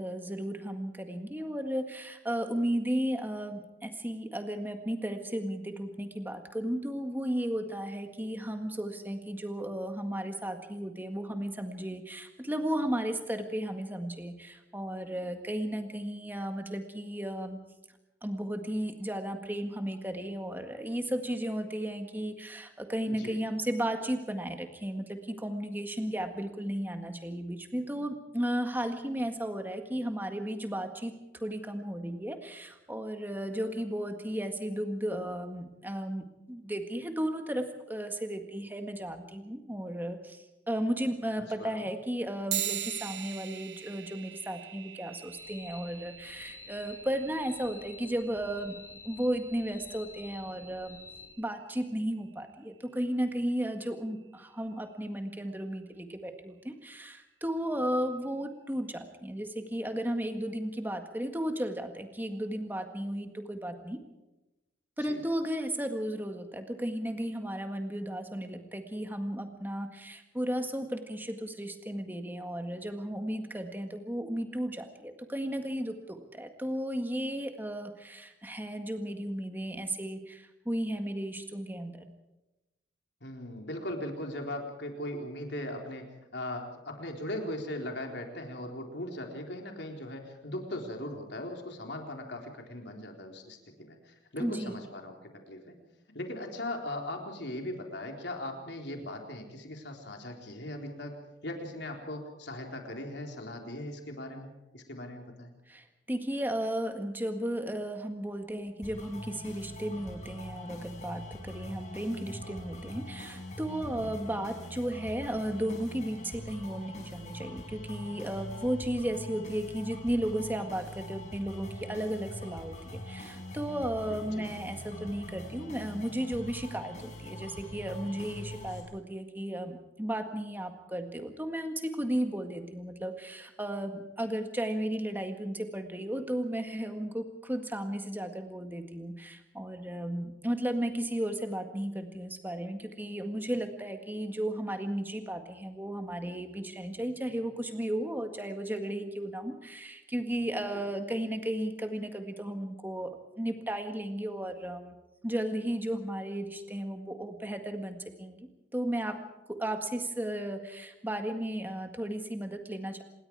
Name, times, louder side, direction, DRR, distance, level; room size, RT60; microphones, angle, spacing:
voice 1, 0.0-17.6 18.2-48.8 49.1-51.0 51.4-64.0 65.0-82.1 94.4-94.8 105.7-154.9 155.2-159.2 159.5-163.0, right 1 dB, 10° right, 6 dB, 1.7 m, -34 dB
voice 2, 23.1-23.4 41.6-41.9 65.1-65.2 83.2-86.1 86.3-93.6 93.9-95.7 96.1-101.2 101.4-105.5 113.8-114.1 124.3-124.5 150.7-150.8, left 1 dB, 60° left, 2 dB, 4.0 m, -39 dB
sound 1, 42.5-52.3, right 11 dB, 60° right, 0.9 m, -42 dB
sound 2, 45.3-51.3, left 3 dB, 15° left, 4.5 m, -49 dB
sound 3, 108.8-128.8, left 1 dB, 40° left, 5.7 m, -43 dB
27.0 x 21.5 x 4.8 m, 0.98 s
head